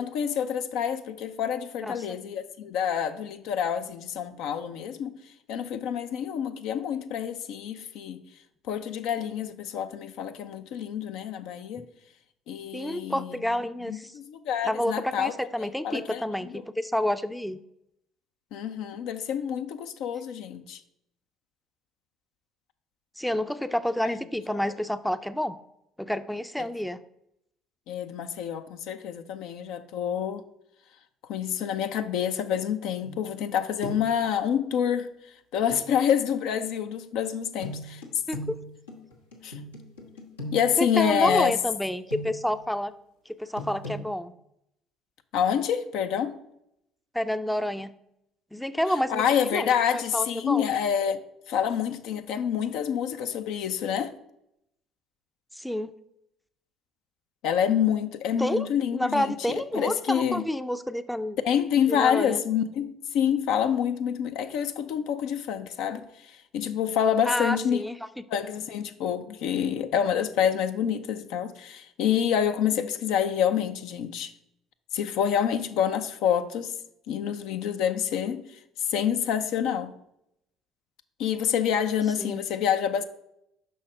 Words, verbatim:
conhecer outras praias, porque fora de Nossa, Fortaleza e assim da, do litoral assim de São Paulo mesmo, eu não fui pra mais nenhuma. Eu queria muito para Recife, Porto de Galinhas, o pessoal também fala que é muito lindo, né, na Bahia. sim, Porto de E Galinhas. muitos Tava lugares, louca pra Natal conhecer também. também Tem fala que Pipa é também, que lindo. o pessoal gosta de ir. Uhum, deve ser muito gostoso, gente. Sim, eu nunca fui pra Porto de Galinhas e Pipa, mas o pessoal fala que é bom. Eu quero conhecer um dia. É, do Maceió, com certeza também. Eu já tô com isso na minha cabeça faz um tempo. Vou tentar fazer uma, um tour pelas praias do Brasil dos próximos tempos. E Tem assim, Fernando de é. Noronha também, que o pessoal fala que o pessoal fala que é bom. Aonde? Perdão? Fernando de Noronha. Dizem que é bom, mas eu nunca Ai, é fui não. verdade, Mas falam que é sim. bom. É, fala muito, tem até muitas músicas sobre isso, né? Sim. Ela é muito, é Tem? muito linda, Na verdade, gente. tem Parece música? Eu nunca ouvi que música de Fernando tem, tem de várias. Noronha. Sim, fala muito, muito, muito. É que eu escuto um pouco de funk, sabe? E, tipo, fala Ah, bastante nisso, sim. funks, assim, tipo, que é uma das praias mais bonitas e tal. E aí eu comecei a pesquisar e realmente, gente, se for realmente igual nas fotos e nos vídeos, deve ser sensacional. E você viajando assim, Sim. você viaja bastante.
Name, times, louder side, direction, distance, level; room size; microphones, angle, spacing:
voice 1, 0.0-5.1 5.5-8.2 8.7-11.8 12.5-13.4 13.9-15.3 15.8-16.2 16.5-16.6 18.5-20.8 27.9-30.4 31.3-35.1 35.5-38.0 39.4-39.5 40.5-41.5 45.3-46.3 49.1-51.2 51.5-54.1 57.4-60.4 61.4-66.1 66.5-67.8 68.3-74.3 74.9-76.7 77.1-78.4 78.9-79.9 81.2-83.0, left 8 dB, 65° left, 0.5 m, -27 dB
voice 2, 1.8-2.2 12.7-14.1 14.6-17.6 23.2-25.6 26.0-27.0 38.3-38.6 40.8-42.9 43.3-44.3 47.1-47.9 48.5-50.7 55.5-55.9 58.4-61.4 61.9-62.4 67.2-68.0 82.2-82.4, equal, 5° left, 0.5 m, -29 dB
sound 1, 33.0-33.5 33.8-34.2 35.7-35.8 37.6-42.6 43.6-44.0, left 1 dB, 85° left, 1.1 m, -39 dB
6.3 x 5.5 x 4.9 m
figure-of-eight pair, 55°, 0 cm